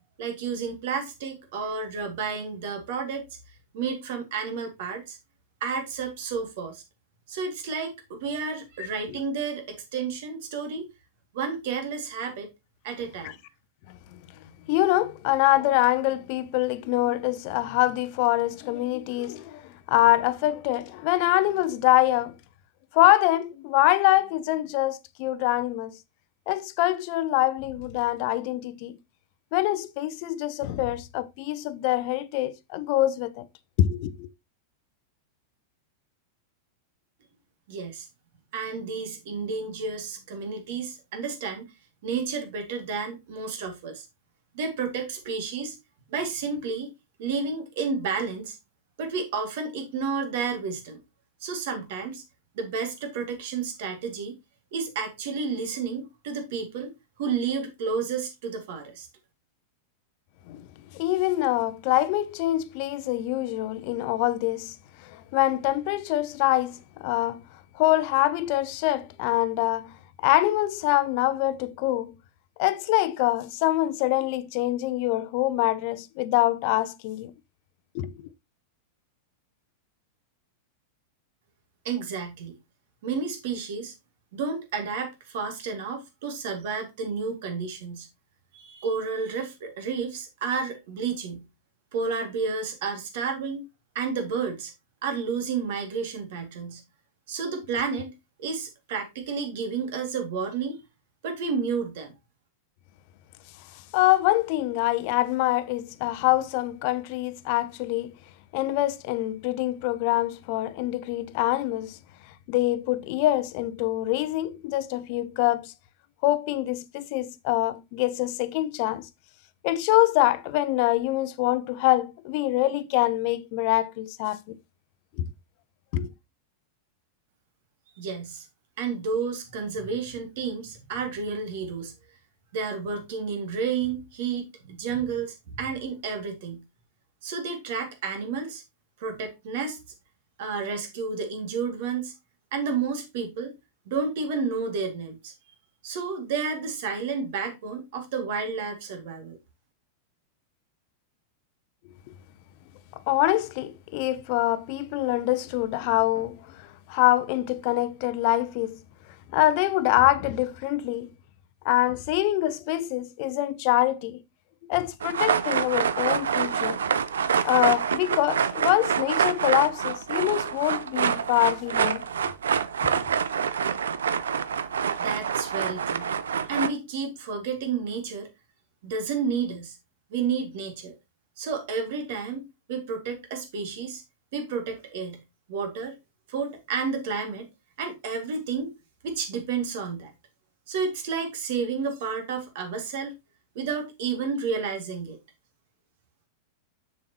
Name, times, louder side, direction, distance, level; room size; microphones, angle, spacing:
voice 1, 0.2-3.3 3.7-5.2 5.6-6.8 7.3-10.9 11.3-12.5 12.8-13.4 37.7-38.1 38.5-41.7 42.0-44.1 44.5-45.8 46.1-46.9 47.2-48.6 49.0-51.0 51.4-52.2 52.6-54.4 54.7-56.9 57.2-59.1 81.8-82.6 83.0-83.9 84.3-88.1 88.5-91.4 91.9-93.7 93.9-94.7 95.0-96.8 97.3-98.1 98.4-100.8 101.2-102.1 128.0-128.5 128.8-131.9 132.5-136.6 137.2-138.6 139.0-139.8 140.4-142.1 142.5-143.5 143.9-145.3 145.8-149.4 175.0-176.1 176.5-178.3 178.8-179.8 180.1-180.9 181.4-184.0 184.3-185.2 185.5-186.0 186.3-187.5 187.8-188.7 189.0-190.1 190.7-193.1 193.5-195.2, right 5 dB, 55° right, 2.4 m, -31 dB
voice 2, 14.7-22.3 22.9-26.0 26.5-29.0 29.5-33.5 33.8-34.3 60.5-60.6 60.9-64.7 65.0-67.4 67.7-69.9 70.2-72.1 72.6-77.3 77.9-78.1 103.9-108.1 108.5-112.0 112.5-115.7 116.2-119.1 119.6-124.6 125.2-125.3 125.9-126.1 153.1-158.8 159.3-161.1 161.6-164.2 164.7-166.8 167.4-172.3 172.8-173.0, left 16 dB, 50° left, 0.7 m, -24 dB
sound 1, 165.0-176.7, right 7 dB, 70° right, 0.5 m, -26 dB
7.6 x 7.0 x 3.0 m
figure-of-eight pair, 95°, 0 cm